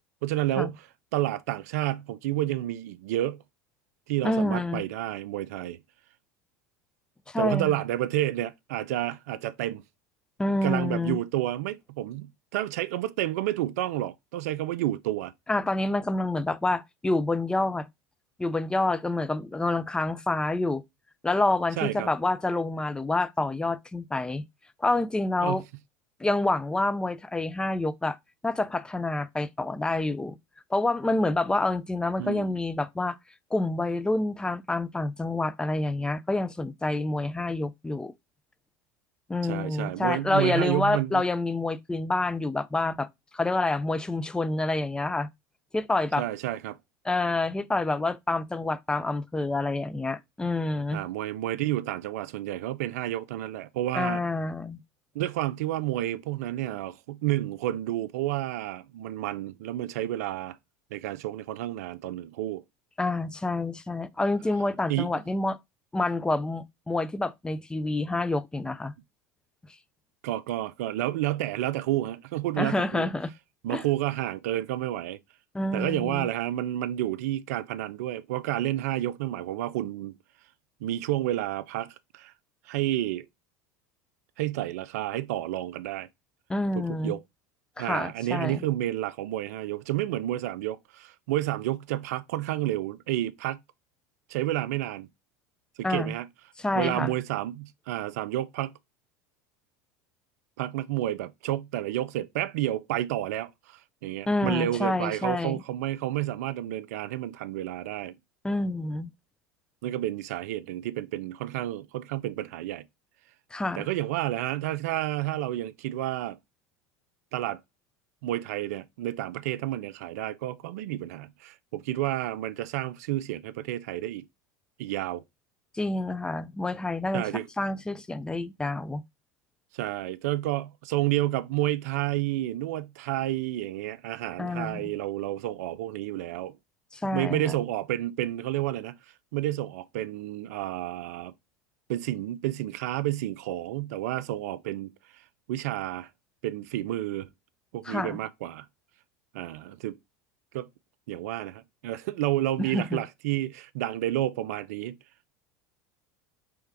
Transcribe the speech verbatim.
เพราะฉะนั้นแล้วค่ะตลาดต่างชาติผมคิดว่ายังมีอีกเยอะที่อืเราสามารถไปได้มมวยไทยแต่ใช่ว่าตลาดในประเทศเนี่ยอาจจะอาจจะเต็มอืกำลังแบบอยู่มตัวไม่ผมถ้าใช้คำว่าเต็มก็ไม่ถูกต้องหรอกต้องใช้คำว่าอยู่ตัวอ่าตอนนี้มันกำลังเหมือนแบบว่าอยู่บนยอดอยู่บนยอดก็เหมือนกับกำลังค้างฟ้าอยู่แล้วรอวันที่จะใช่ครับแบบว่าจะลงมาหรือว่าต่อยอดขึ้นไปเพราะเอาจริงๆแล้วเอายังหวังว่ามวยไทยห้ายกอ่ะน่าจะพัฒนาไปต่อได้อยู่เพราะว่ามันเหมือนแบบว่าเอาจริงๆแล้วมันอืมก็ยังมีแบบว่ากลุ่มวัยรุ่นทางตามต่างจังหวัดอะไรอย่างเงี้ยก็ยังสนใจมวยห้ายกอยู่ อืมใช่ใช่ใช่มวยเรามวยห้าอย่าลืมว่ายกมันเรายังมีมวยพื้นบ้านอยู่แบบว่าแบบเขาเรียกว่าอะไรอะมวยชุมชนอะไรอย่างเงี้ยค่ะที่ต่อยแบบใช่ใช่ครับ เอ่อที่ต่อยแบบว่าตามจังหวัดตามอำเภออะไรอย่างเงี้ยอืมอ่ามวยมวยที่อยู่ต่างจังหวัดส่วนใหญ่เขาก็เป็นห้ายกทั้งนั้นแหละเพราะว่าอ่าด้วยความที่ว่ามวยพวกนั้นเนี่ยหนึ่งคนดูเพราะว่ามันมันแล้วมันใช้เวลาในการชกในยค่อนข้างนานต่อหนึ่งคู่อ่าใช่ใช่เอาจริงๆมวยต่างจัอีกงหวัดนี่มอมันกว่ามวยที่แบบในทีวีห้ายกอีกนะคะ ก็ก็ก็แล้วแล้วแต่แล้วแต่คู่ฮะพูดแล้วแต่คู่ บางคู่ก็ห่างเกินก็ไม่ไหวอืแต่ก็อย่างว่าเลยมฮะมันมันอยู่ที่การพนันด้วยเพราะการเล่นห้ายกนั่นหมายความว่าคุณมีช่วงเวลาพักให้ให้ใส่ราคาให้ต่อรองกันได้อืทุกๆยกมอ่าค่ะอันนี้ใช่อันนี้คือเมนหลักของมวยห้ายกจะไม่เหมือนมวยสามยกมวยสามยกจะพักค่อนข้างเร็วไอ้พักใช้เวลาไม่นานสังอ่าเกตไหมฮะใช่เวลาค่ะมวยสามอ่าสามยกพัก พักนักมวยแบบชกแต่ละยกเสร็จแป๊บเดียวไปต่อแล้วอย่างเงี้ยอืมมันเร็วใช่เกินไปใช่เขาเขาเขาไม่เขาไม่สามารถดำเนินการให้มันทันเวลาได้อืมนั่นก็เป็นสาเหตุหนึ่งที่เป็นเป็นค่อนข้างค่อนข้างเป็นปัญหาใหญ่ค่ะแต่ก็อย่างว่าแหละฮะถ้าถ้าถ้าเรายังคิดว่าตลาดมวยไทยเนี่ยในต่างประเทศถ้ามันยังขายได้ก็ก็ไม่มีปัญหาผมคิดว่ามันจะสร้างชื่อเสียงให้ประเทศไทยได้อีกอีกยาวจริงค่ะมวยไทยน่าจะใช่ สร้างชื่อเสียงได้อีกยาวใช่แล้วก็ทรงเดียวกับมวยไทยนวดไทยอย่างเงี้ยอาหารอ่ไทยาเราเราส่งออกพวกนี้อยู่แล้วใช่ไม่ไม่ได้ค่ะ ส่งออกเป็นเป็นเขาเรียกว่าอะไรนะไม่ได้ส่งออกเป็นอ่าเป็นสินเป็นสินค้าเป็นสิ่งของแต่ว่าส่งออกเป็นวิชาเป็นฝีมือพวกนี้ไปมากค่ะ กว่าอ่าคือก็อย่างว่านะฮะเออเราเรามีหลักๆ ที่ดังในโลกประมาณนี้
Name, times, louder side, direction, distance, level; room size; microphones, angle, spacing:
voice 1, 0.2-0.8 1.1-3.4 4.1-5.8 7.4-9.8 10.6-15.3 21.8-22.1 25.4-25.6 32.2-32.5 39.4-41.2 46.2-46.8 50.9-54.2 55.1-60.6 60.9-62.6 64.9-65.1 70.2-73.1 73.6-75.2 75.7-80.1 80.8-82.3 82.7-83.3 84.4-86.1 86.8-87.2 87.8-93.6 94.3-95.1 95.8-96.3 96.7-98.8 100.6-108.2 109.8-112.8 113.7-116.4 117.3-117.6 118.2-124.3 124.8-125.2 127.1-127.5 129.7-136.6 137.1-138.9 139.3-141.3 141.9-144.9 145.5-146.1 146.4-147.3 147.7-148.7 149.3-150.0 150.5-150.7 151.1-155.0, right 14 dB, 70° right, 0.4 m, -30 dB
voice 2, 4.2-4.8 7.3-7.7 10.4-11.2 15.5-17.9 18.4-20.8 21.2-24.4 24.8-25.6 26.2-28.2 28.4-30.4 30.7-33.2 33.5-38.1 39.3-43.1 43.3-45.3 45.7-46.3 47.0-51.0 53.9-54.8 63.0-65.6 65.9-68.9 72.6-73.3 73.7-73.8 75.5-76.3 86.5-87.2 87.8-88.6 95.8-96.1 96.6-97.1 104.3-105.6 108.4-109.1 113.5-113.9 125.7-129.0 134.4-134.9 136.9-137.6 147.9-148.2 152.6-153.0, left 2 dB, 10° left, 0.4 m, -28 dB
4.4 x 3.4 x 3.3 m
hypercardioid pair, 80°, 9 cm